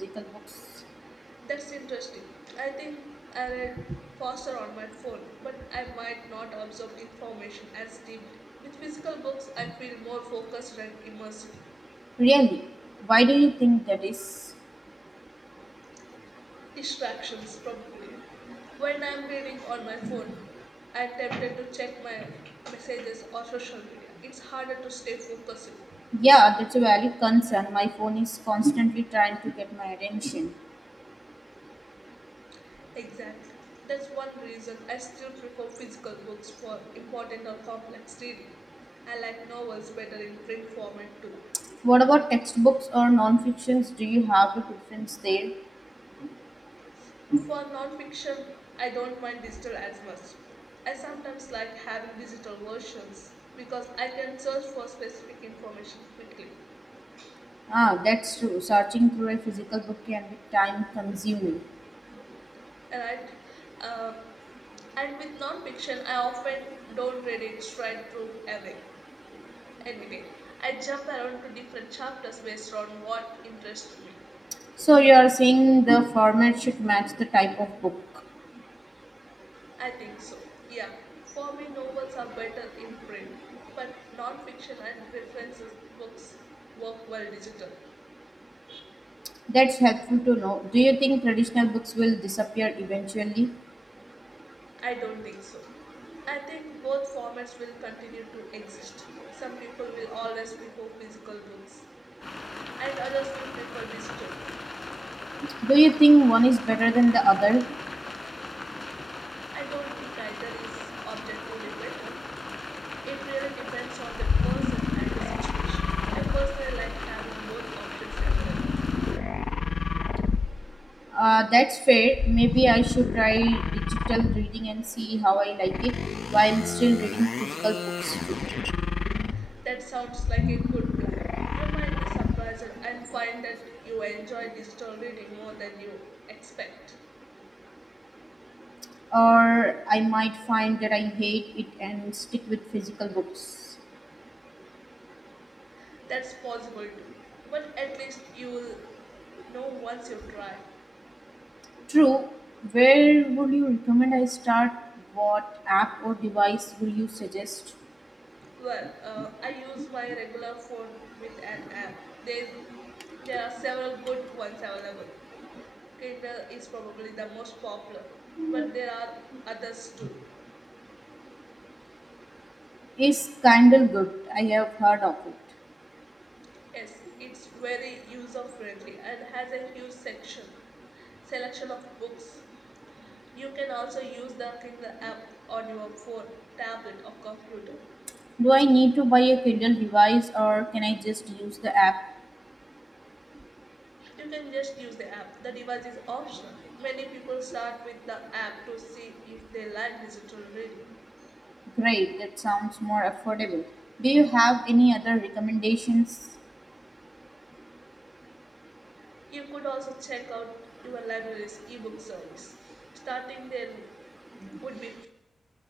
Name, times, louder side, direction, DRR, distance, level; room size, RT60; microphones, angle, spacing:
voice 1, 1.1-2.3 2.5-3.0 3.3-3.7 4.2-11.6 16.7-18.1 18.8-20.3 20.9-25.8 32.7-33.3 33.8-38.5 39.1-41.4 47.0-47.1 47.5-48.5 48.8-50.3 50.8-53.3 53.5-56.5 57.2-57.4 62.9-64.2 64.9-68.8 69.8-74.1 79.8-80.4 80.7-81.0 81.3-83.3 83.7-86.3 86.7-87.7 88.7-88.8 94.8-95.7 96.3-99.1 99.3-101.8 102.4-104.3 109.2-112.2 113.0-115.8 116.1-118.7 129.2-131.2 131.5-136.0 136.4-136.7 145.8-147.1 147.4-148.8 149.5-150.6 158.6-161.9 162.2-162.5 163.2-165.1 166.0-168.1 168.5-169.2 169.5-170.1 176.7-180.5 180.9-182.4 182.9-185.2 185.5-186.3 186.6-187.8 194.0-200.9 209.3-210.5 210.8-213.8 214.6-215.1, right 4 dB, 65° right, 8 dB, 6.1 m, -37 dB
voice 2, 12.2-12.6 13.1-14.1 26.2-29.4 29.8-30.5 41.8-44.5 44.9-45.5 47.3-47.4 57.7-59.8 60.1-60.2 60.5-61.6 74.8-77.9 89.5-93.5 105.6-107.7 121.1-123.6 124.1-125.9 126.3-127.3 127.6-127.8 128.0-128.2 139.1-141.4 141.8-143.1 151.9-152.2 152.7-154.7 155.2-157.1 157.3-157.6 168.4-168.7 173.0-175.1 188.4-191.1 191.4-192.0 201.8-203.6 204.0-206.0, right 1 dB, 15° right, 10 dB, 1.1 m, -21 dB
sound 1, 102.2-119.2, left 2 dB, 20° left, 3.8 m, -39 dB
sound 2, 114.1-117.2 118.1-120.8 122.1-124.7 125.6-129.6 130.1-132.6, left 5 dB, 55° left, 0.8 m, -28 dB
23.0 x 21.0 x 9.5 m, 0.87 s
wide cardioid pair, 110°, 0 cm